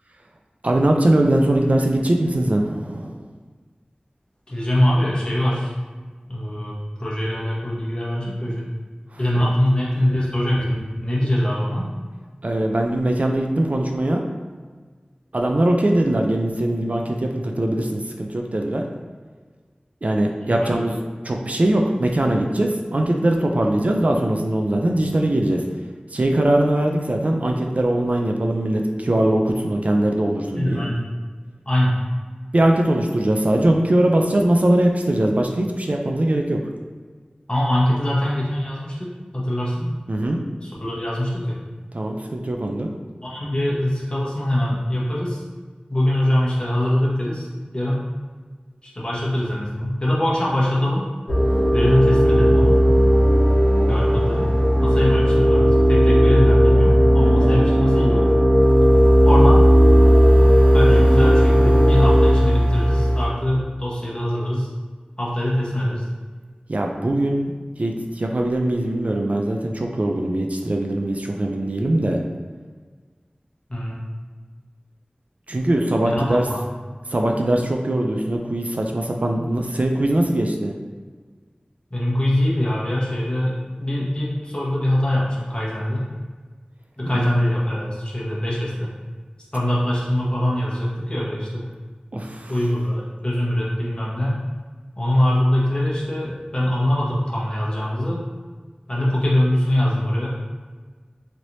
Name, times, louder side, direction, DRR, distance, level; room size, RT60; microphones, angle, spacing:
voice 1, 0.6-3.2 9.1-9.5 12.4-14.3 15.3-18.8 20.0-21.0 21.2-25.6 26.1-30.9 32.5-36.6 40.1-40.4 41.9-42.9 66.7-72.2 75.5-76.5 77.1-80.7 87.0-87.2 92.1-92.5, right 1 dB, 55° right, 2 dB, 0.4 m, -21 dB
voice 2, 4.5-5.7 6.3-8.7 9.2-11.9 20.6-20.7 30.5-31.0 31.7-32.0 37.5-39.9 40.6-41.6 43.2-45.4 45.9-48.0 48.8-51.1 51.7-52.8 53.9-54.5 54.8-58.3 59.2-59.7 60.7-64.7 65.2-66.0 73.7-74.0 76.0-76.6 81.9-86.1 87.0-88.9 89.5-91.7 92.5-94.4 95.0-98.2 98.9-100.5, left 1 dB, 35° left, -6 dB, 0.9 m, -23 dB
sound 1, 51.3-63.3, equal, 70° left, 0.9 m, -15 dB
3.2 x 2.9 x 2.6 m, 1.5 s
wide cardioid pair, 45°, 3 cm